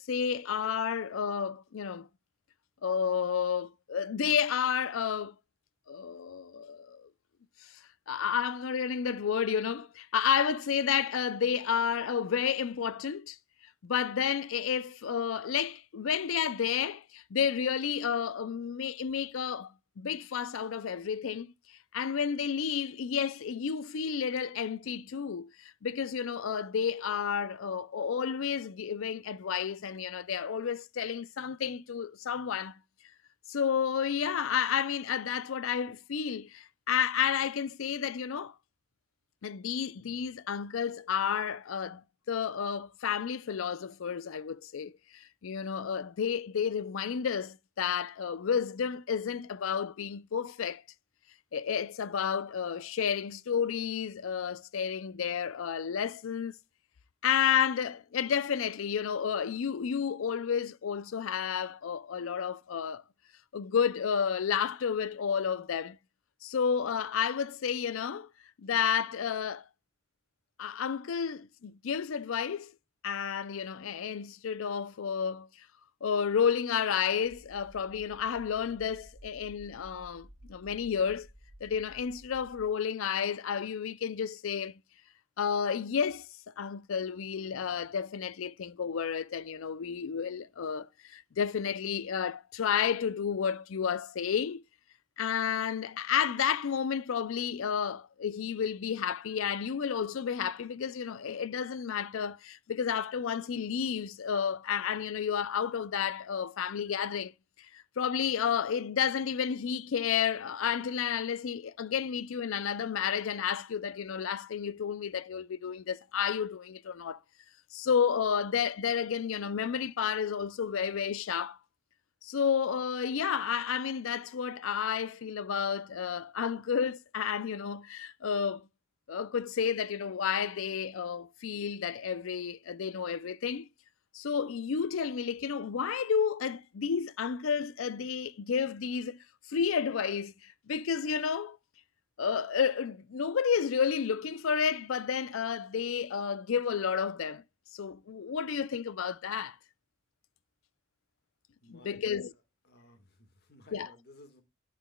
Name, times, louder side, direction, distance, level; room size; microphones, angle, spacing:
voice 1, 0.0-2.1 2.8-5.4 5.9-7.1 8.1-13.4 13.8-21.5 21.9-32.8 33.5-38.5 39.4-50.8 51.5-56.5 57.2-63.0 63.5-66.0 66.4-68.3 68.6-69.6 70.6-72.7 73.0-75.5 76.0-81.3 81.6-84.7 85.4-86.3 86.6-94.6 95.2-107.3 107.7-117.2 117.7-121.6 122.2-128.7 129.1-133.7 134.1-139.2 139.5-141.6 142.2-147.4 147.7-149.6 151.7-152.3 153.7-153.9, left 7 dB, 65° left, 0.4 m, -31 dB
sound 1, 77.2-82.7, right 1 dB, 35° right, 2.6 m, -54 dB
voice 2, 151.6-152.2 152.6-154.4, left 1 dB, 50° left, 1.6 m, -56 dB
12.0 x 5.9 x 2.2 m
head